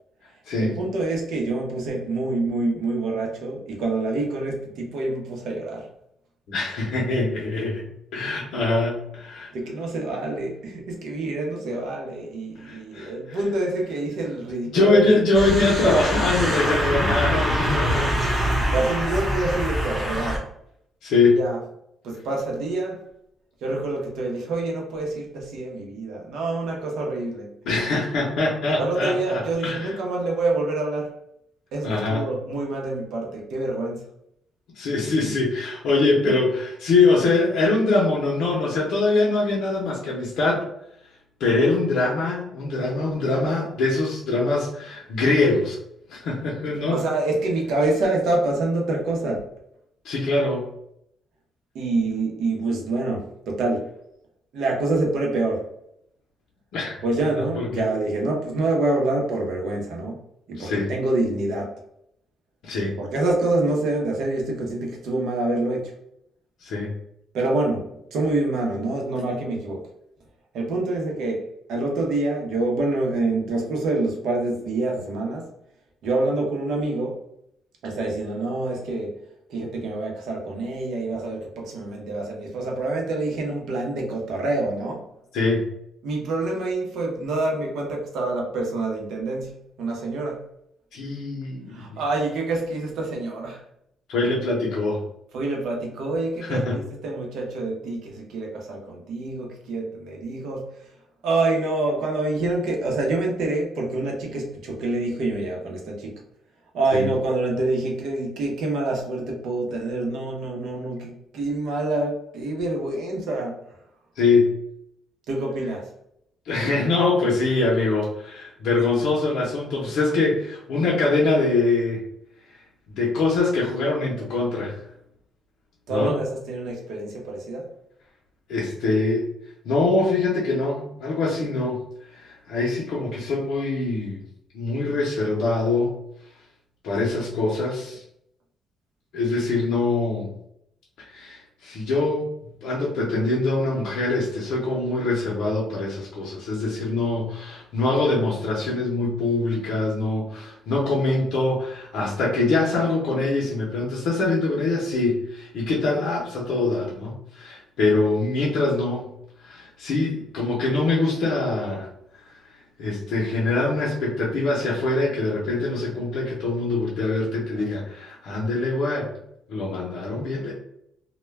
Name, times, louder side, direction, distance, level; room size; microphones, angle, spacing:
voice 1, 0.6-5.9 9.5-15.2 18.7-20.5 21.3-21.6 22.0-23.0 23.6-27.5 28.8-31.2 31.7-34.1 46.9-49.5 51.7-53.9 54.5-55.7 57.0-61.7 63.0-65.9 67.3-69.9 70.5-75.5 76.0-77.2 77.8-79.2 79.5-85.1 86.0-90.5 91.7-93.6 95.3-100.9 101.2-106.2 106.7-113.6 115.3-115.9 125.9-127.7, right 2 dB, 75° right, 0.7 m, -26 dB
voice 2, 6.5-7.9 8.1-9.5 12.6-13.4 14.7-18.3 21.0-21.4 27.6-29.9 31.8-32.3 34.8-40.7 41.4-45.8 46.1-47.0 50.0-50.7 56.7-56.9 57.5-57.8 60.6-60.9 62.6-62.9 66.6-66.9 85.3-85.7 90.9-92.0 94.1-95.0 96.5-96.8 106.9-107.1 114.2-114.5 116.5-122.0 122.9-124.8 125.9-126.1 128.5-129.3 129.6-131.8 132.1-134.2 134.5-136.0 136.8-138.0 139.1-140.3 141.0-159.1 159.4-161.9 162.8-169.1 169.5-170.5, left 3 dB, 80° left, 0.6 m, -23 dB
sound 1, 15.3-20.4, equal, 10° right, 0.7 m, -24 dB
2.2 x 2.1 x 3.2 m
cardioid pair, 155°, 0 cm